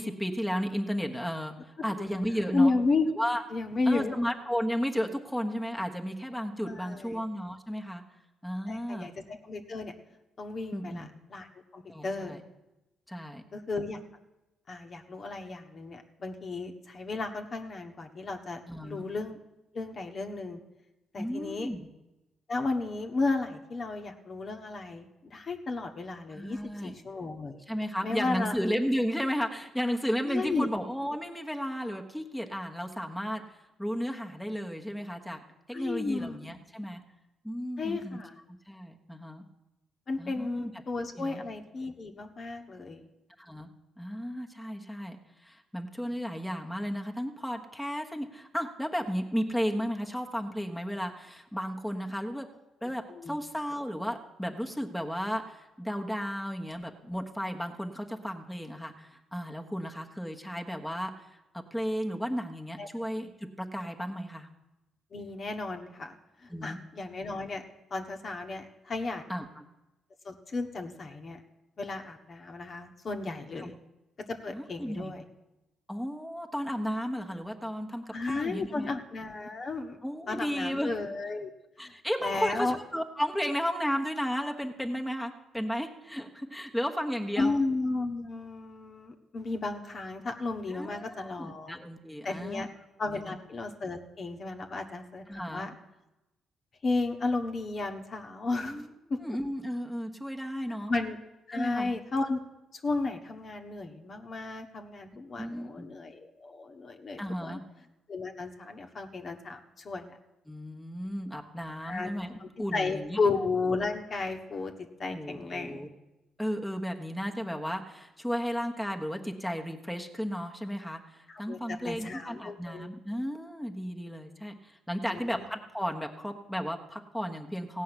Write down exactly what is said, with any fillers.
สิบ ปีที่แล้วนี่อินเทอร์เน็ต เอ่อ อาจจะยังไม่เยอะเนาะ ยังไม่ หรือว่า ยังไม่เออ เยอะ สมาร์ตโฟนยังไม่เจอะทุกคนใช่ไหม? อาจจะมีแค่บางจุใชดบางช่ว่ งเนาะ ใช่ไหมคะ? อา ใช่ค่ะ อยากจะใช้คอมพิวเตอร์เนี่ย ต้องวิ่งอืม ไปแล้ว ร้านคอมพิวเตอร์ ใช่ ๆ ใช่ ก็คืออยากแบบ อ่า อยากรู้อะไรอย่างหนึ่งเนี่ย บางทีใช้เวลาค่อนข้างนานกว่าที่เราจะอ๋รู้อ เรื่อง เรื่องใดเรื่องหนึ่ง แต่อืทีนี้ ม ณ วันนี้เมื่อไหร่ที่เราอยากรู้เรื่องอะไร ได้ตลอดเวลาเลใชย ยี่สิบสี่ ่ ชั่วโมงเลย ใช่ไหมคะ? ไม่วอย่าง่าเรหนังา สือเล่มหนึ่งใช่ไหมคะ? อย่างหนังสือเล่มใชหนึ่งที่คุณ่ บอก โอ๊ย ไม่มีเวลา หรือแบบขี้เกียจอ่าน เราสามารถรู้เนื้อหาได้เลยใช่ไหมคะ? จากเทคใชโนโลยีเหล่า่ เนี้ยใช่ไหม? อืใช่คม ่ๆ ๆ ะ ใช่ ๆ อะฮะ อ๋อ มันเป็นแบบตัวชนี้่วยเนาะ อะไรที่ดีมาก ๆ เลย อะฮะ อา ใช่ ๆ แบบช่วยได้หลายอย่างมากเลยนะคะ ทั้งพอดแคสต์ อะไรงี้ อ้าว แล้วแบบนี้มีเพลงบ้างไหมคะ? ชอบฟังเพลงไหม? เวลาบางคนนะคะ รู้แบบ แล้วแบบเศร้า ๆ หรือว่าแบบรู้สึกแบบว่าดาวน์ ๆ อย่างเงี้ย แบบหมดไฟ บางคนเขาจะฟังเพลงอะค่ะ อ่า แล้วคุณล่ะคะ เคยใช้แบบว่า เอ่อ เพลงหรือว่าหนัง อย่างเงี้ย ช่วยจุดประกายบ้างไหมคะ? มีแน่นอนค่ะ ออือฮึ ะ อย่างน้อย ๆ เนี่ย ตอนเช้า ๆ เนี่ย ถ้าอยาก อา ๆ จะสดชื่นแจ่มใสเนี่ย เวลาอาบน้ำอะนะคะ ส่วนใหญ่เลค่ะ ยก็จะเปิอ๋อ ดเพลงยังไง? ไปด้วย อ๋อ ตอนอาบน้ำอะเหรอคะ? หรือว่าตอนทำกับไมข้าว ่ อย่างงี้ ด้วยไหม? ตอนอาบน้โอ้ ำ ตอนอดาี บน้ำเลย เอ๊ะ แลบ้างคนเขว าชอบร้อง ร้องเพลงในห้องน้ำด้วยนะ แล้วเป็น เป็นบ้างไหมคะ? เป็นไหม? หรือว่าฟังอย่างเดีอืยว? ม มีบางครั้ง ถ้าอารมณ์ดีอมาก ๆ ก็จะร้อา อง อารมณ์ดี แต่อา ทีเนี้ยพอเวลาที่เราเซิร์ชเอง ใช่ไหม เราก็อาจจะเซิร์ชอะฮหาว่า ะ เพลงอารมณ์ดียามเช้า อืม ๆ เออ ๆ ช่วยได้เนาะ มัน ใใชช่่ ไหมคะ? ถ้าวัน ช่วงไหนทำงานเหนื่อยมาก ๆ ทำงานทุกวัน โอ้โฮ เหนื่อย โอ้ เหนื่อย อะฮๆ ทุกวัน ะ ตื่นมาตอนเช้าเนี่ย ฟังเพลงตอนเช้าช่วยแล้ว อืม อาบน้อา ำใช่ไหม? ทำใหอุ้่น ใจอย่างเงฟี้ย ู ร่างกายฟู จิตใจโอ้แข็งแรโฮ ง เออ ๆ แบบนี้น่าจะแบบว่าช่วยให้ร่างกายหรือว่าจิตใจ refresh ขึ้นเนาะ ใช่ไหมคะ? ททั้งฟัำงเพลง ทแต่เชั้้งาการอาบน้เลย ำ เออ ดี ๆ เลย ใช่ หลังจากที่แบบพักผ่อนแบบครบ แบบว่าพักผ่อนอย่างเพียงพอ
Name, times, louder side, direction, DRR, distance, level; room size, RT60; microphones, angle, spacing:
voice 1, 0.0-2.7 3.1-3.4 3.9-8.0 8.4-9.1 10.7-11.1 11.9-12.4 13.1-13.4 18.7-19.1 21.2-21.9 26.3-27.0 27.7-33.4 33.8-35.4 35.7-37.0 37.4-38.2 38.5-39.4 40.2-40.7 41.1-41.4 43.4-43.7 44.0-52.5 52.8-64.5 66.5-66.8 69.3-69.6 73.6-73.7 74.5-75.1 75.9-78.9 80.0-80.9 81.8-87.5 90.7-92.7 93.1-93.4 95.3-95.7 98.6-98.8 99.2-100.9 101.5-101.9 105.4-105.9 107.2-107.6 110.5-113.2 115.0-115.9 116.4-127.8, equal, 5° left, 2 dB, 1.3 m, -34 dB
voice 2, 2.5-3.1 3.5-4.1 6.7-7.2 8.7-9.9 10.4-11.5 11.7-12.4 13.5-14.0 14.7-19.4 19.7-20.6 21.1-21.7 22.5-27.6 28.0-28.5 30.2-30.7 35.7-36.5 37.8-38.3 40.1-43.0 53.1-53.4 62.8-62.9 65.1-66.1 66.4-67.6 67.9-69.2 70.2-71.4 71.8-73.8 74.3-75.2 78.1-80.0 80.3-81.5 81.8-81.9 82.2-82.8 87.4-91.8 92.2-92.7 93.0-95.7 96.8-98.8 99.1-99.2 100.9-101.2 101.5-102.4 102.8-107.6 108.1-110.2 111.8-112.1 112.4-114.7 115.0-115.8 121.3-122.9 125.1-125.5, left 3 dB, 45° left, 4 dB, 1.3 m, -33 dB
16.0 x 5.6 x 9.8 m, 0.98 s
cardioid pair, 90°, 0 cm